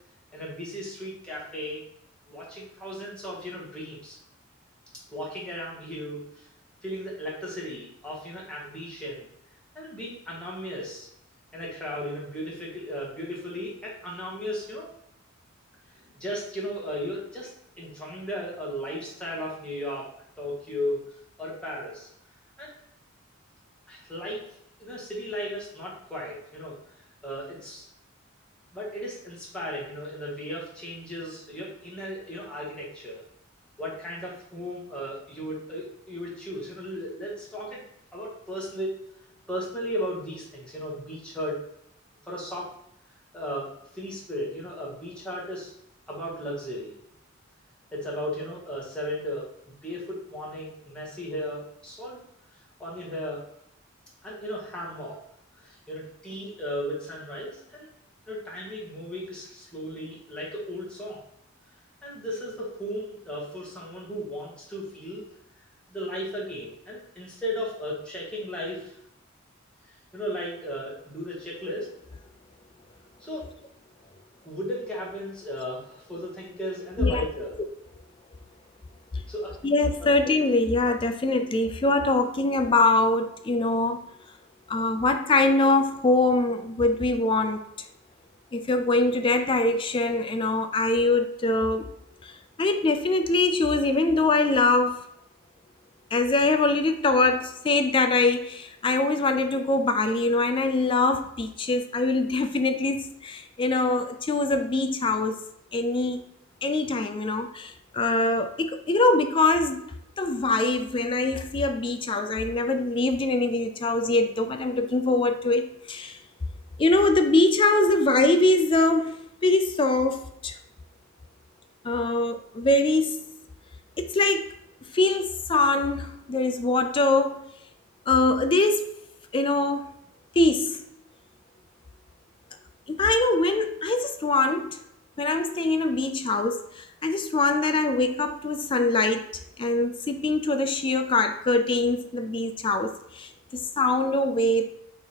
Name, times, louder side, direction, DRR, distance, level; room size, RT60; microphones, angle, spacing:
voice 1, 0.3-1.8 2.3-4.2 5.1-6.5 6.8-9.3 9.7-11.1 11.5-14.9 15.9-17.5 17.8-21.0 21.4-22.1 22.6-22.7 23.9-24.4 24.8-26.7 27.2-27.8 28.7-33.2 33.8-37.8 38.1-38.9 39.5-41.6 42.2-42.7 43.3-43.7 43.9-45.7 46.1-46.9 47.9-49.5 49.8-52.2 52.8-53.4 54.2-55.2 55.6-57.9 58.3-61.2 62.0-65.2 65.9-69.0 69.9-71.9 73.2-73.5 74.4-77.5 79.3-79.5 80.0-80.1, equal, 5° left, -6 dB, 1.5 m, -35 dB
voice 2, 79.6-84.1 84.7-87.6 88.5-91.9 92.2-92.3 92.6-95.0 96.1-105.4 105.7-106.2 106.6-116.2 116.8-119.2 119.4-120.6 121.8-123.3 124.0-124.5 124.9-127.4 128.1-128.9 129.3-129.9 130.4-130.8 132.9-134.8 135.2-139.2 139.6-144.6, left 2 dB, 25° left, 8 dB, 0.3 m, -23 dB
3.5 x 3.4 x 4.3 m, 0.78 s
head